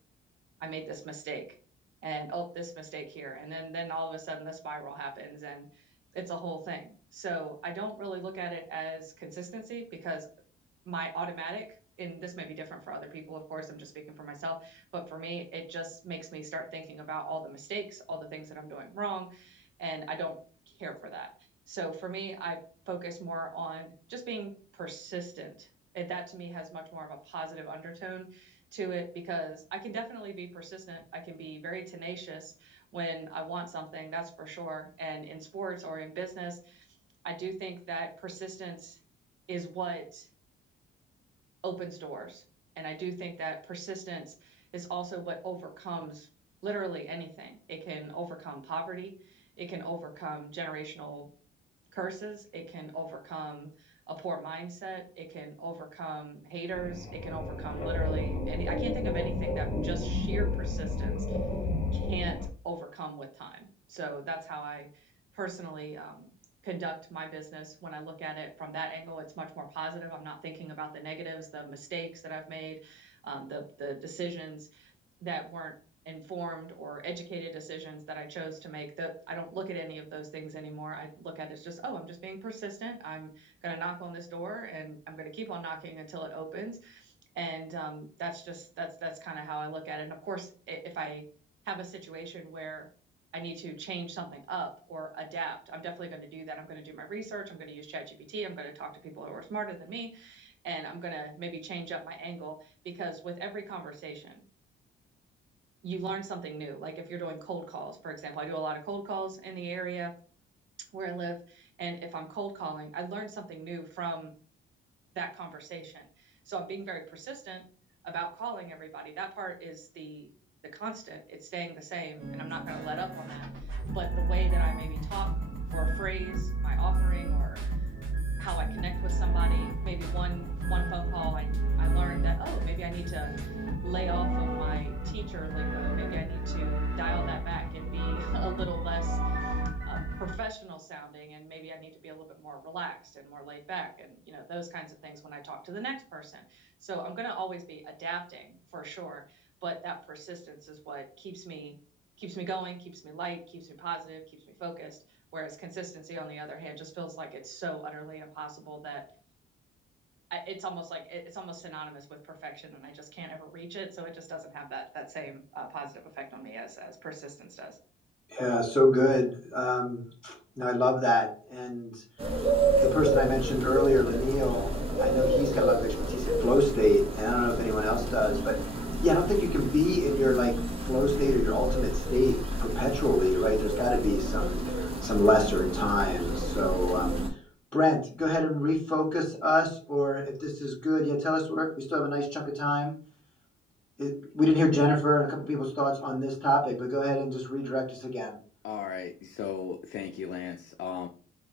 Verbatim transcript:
I made this mistake, and oh, this mistake here. And then, then all of a sudden the spiral happens and it's a whole thing. So I don't really look at it as consistency, because my automatic, and this may be different for other people, of course, I'm just speaking for myself, but for me, it just makes me start thinking about all the mistakes, all the things that I'm doing wrong, and I don't care for that. So for me, I focus more on just being persistent. And that to me has much more of a positive undertone to it, because I can definitely be persistent. I can be very tenacious when I want something, that's for sure. And in sports or in business, I do think that persistence is what opens doors. And I do think that persistence is also what overcomes literally anything. It can overcome poverty. It can overcome generational curses. It can overcome a poor mindset. It can overcome haters. It can overcome literally any, I can't think of anything that just sheer persistence can't overcome with time. So that's how I personally um, conduct my business. When I look at it from that angle, it's much more positive. I'm not thinking about the negatives, the mistakes that I've made, um, the, the decisions that weren't informed or educated decisions that I chose to make. That I don't look at any of those things anymore. I look at it as just, oh, I'm just being persistent. I'm going to knock on this door and I'm going to keep on knocking until it opens. And um, that's just, that's, that's kind of how I look at it. And of course, if I have a situation where I need to change something up or adapt, I'm definitely going to do that. I'm going to do my research. I'm going to use ChatGPT. I'm going to talk to people who are smarter than me. And I'm going to maybe change up my angle, because with every conversation, you learn something new. Like if you're doing cold calls, for example, I do a lot of cold calls in the area where I live. And if I'm cold calling, I learn something new from that conversation. So I'm being very persistent about calling everybody. That part is the, the constant. It's staying the same, and I'm not going to let up on that. But the way that I maybe talk or phrase my offering or how I connect with somebody, maybe one one phone call, I, I learned that, oh, maybe I need to lay off of my teacher lingo. Maybe I need to dial that back and be a little less uh, professional sounding, and maybe I need to be a little bit more relaxed and more laid back, and you know, those kinds of things when I talk to the next person. So I'm going to always be adapting for sure, but that persistence is what keeps me keeps me going, keeps me light, keeps me positive, keeps me focused. Whereas consistency, on the other hand, just feels like it's so utterly impossible that it's almost like it's almost synonymous with perfection, and I just can't ever reach it. So it just doesn't have that that same uh, positive effect on me as as persistence does. Yeah, so good. Um, no, I love that. And the person I mentioned earlier, Lanil, I know he's got a lot of expertise in flow state, and I don't know if anyone else does, but yeah, I don't think you can be in your like flow state or your ultimate state perpetually, right? There's got to be some some lesser times. So, um, Brent, go ahead and refocus us, or if this is good, yeah, tell us where we still have a nice chunk of time. It, we didn't hear Jennifer and a couple people's thoughts on this topic, but go ahead and just redirect us again. All right. So, thank you, Lance. Um,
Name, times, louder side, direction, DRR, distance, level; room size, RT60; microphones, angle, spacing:
voice 1, 0.6-1.5 2.0-5.9 6.1-10.3 10.9-11.7 12.0-20.4 20.7-21.3 21.7-22.6 22.9-25.7 25.9-36.9 37.2-39.0 39.5-40.3 41.6-42.4 42.8-46.3 46.6-51.3 51.9-61.4 61.9-62.4 62.6-66.3 66.6-74.9 75.2-75.7 76.1-91.2 91.7-92.9 93.3-104.4 105.8-110.1 110.9-114.3 115.1-117.6 118.0-120.3 120.7-125.3 125.7-127.6 128.4-133.6 133.8-139.6 139.9-151.8 152.2-155.0 155.3-159.0 160.3-167.8, right 4 dB, 70° right, 5 dB, 0.7 m, -39 dB
sound 1, 56.7-62.5, left 2 dB, 30° left, 1.1 m, -31 dB
sound 2, 122.2-140.4, right 2 dB, 90° right, 1.1 m, -30 dB
voice 2, 168.3-172.0 172.8-174.7 175.0-178.6 179.0-180.5 180.8-187.2 187.7-192.9 194.0-198.4, left 1 dB, 10° left, -8 dB, 2.1 m, -27 dB
sound 3, 172.2-187.3, right 1 dB, 30° right, 0.9 m, -29 dB
voice 3, 198.6-201.1, left 7 dB, 70° left, 5 dB, 0.4 m, -36 dB
3.9 x 2.9 x 3.3 m, 0.41 s
cardioid pair, 90°, 20 cm